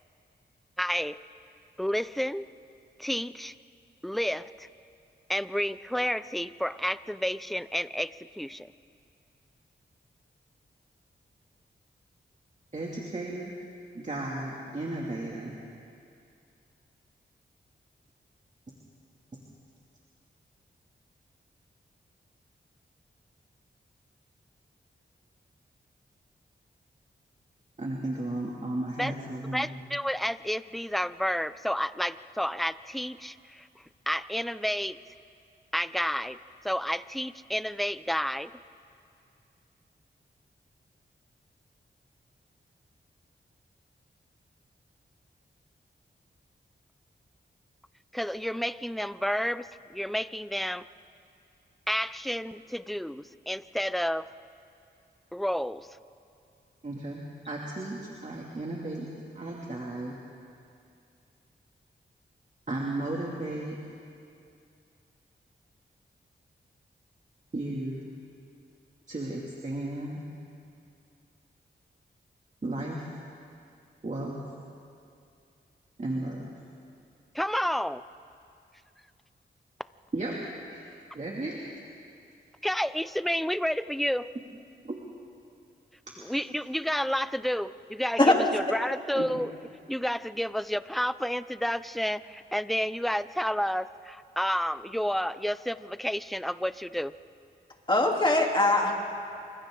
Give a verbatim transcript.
I listen, teach, lift, and bring clarity for activation and execution. Educator, guide, innovator. I think along all my let's let's do it as if these are verbs. So I like so I teach, I innovate, I guide. So I teach, innovate, guide. Because you're making them verbs, you're making them action to do's instead of roles. Okay. I teach, I innovate, I guide, I motivate you to expand life, wealth, and love. Come on. Yep. That's it. Okay, Ishameen, we ready for you. We, you, you got a lot to do. You got to give us your gratitude. You got to give us your powerful introduction, and then you got to tell us um, your your simplification of what you do. Okay. Uh,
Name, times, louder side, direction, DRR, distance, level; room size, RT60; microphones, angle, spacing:
voice 1, 0.8-1.2 1.8-2.5 3.0-3.5 4.0-4.7 5.3-8.7 29.0-29.1 29.5-33.7 34.1-35.0 35.7-36.4 36.6-38.5 48.1-50.9 51.9-54.3 55.3-55.9 77.3-78.0 82.6-84.3 86.2-88.2 88.5-89.5 89.9-97.1, equal, ahead, 15 dB, 0.5 m, -30 dB
voice 2, 12.7-13.5 13.9-15.6 27.8-29.7 56.8-57.2 57.5-59.1 59.3-60.1 62.7-63.7 67.5-68.0 69.1-70.2 72.6-73.1 74.0-74.4 76.0-76.4 80.1-80.4 80.7-80.8 81.1-81.6 84.8-84.9 89.1-89.3, right 2 dB, 40° right, -3 dB, 2.6 m, -34 dB
voice 3, 97.9-98.9, left 2 dB, 25° left, 0 dB, 3.3 m, -21 dB
28.0 x 25.0 x 3.9 m, 2.5 s
cardioid pair, 60°, 19 cm